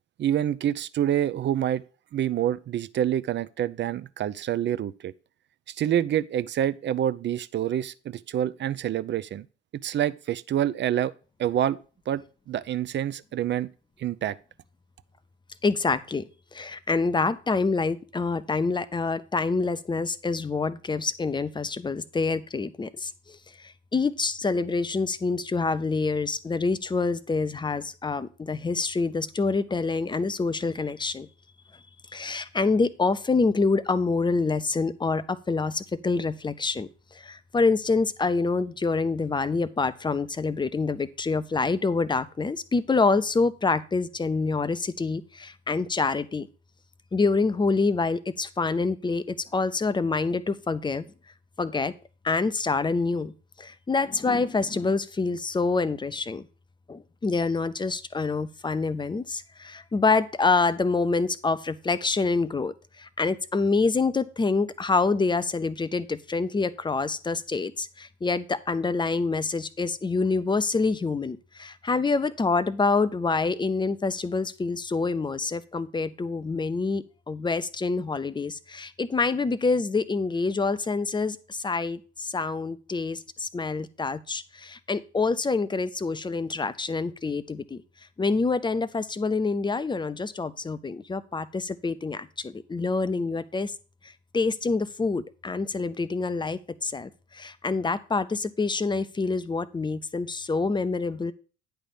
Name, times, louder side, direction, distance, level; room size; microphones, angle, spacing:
voice 1, 0.2-1.8 2.1-5.1 5.7-9.5 9.7-11.1 11.4-11.8 12.1-12.2 12.5-13.7 14.0-14.3, right 11 dB, 30° right, 0.6 m, -27 dB
voice 2, 15.6-16.2 16.5-23.1 23.9-31.3 32.1-36.9 37.2-46.5 47.1-51.0 51.6-51.9 52.2-53.3 53.6-56.4 56.9-87.8 88.2-93.7 94.3-101.3, left 4 dB, 15° left, 0.6 m, -26 dB
9.9 x 3.4 x 7.0 m
hypercardioid pair, 70°, 35 cm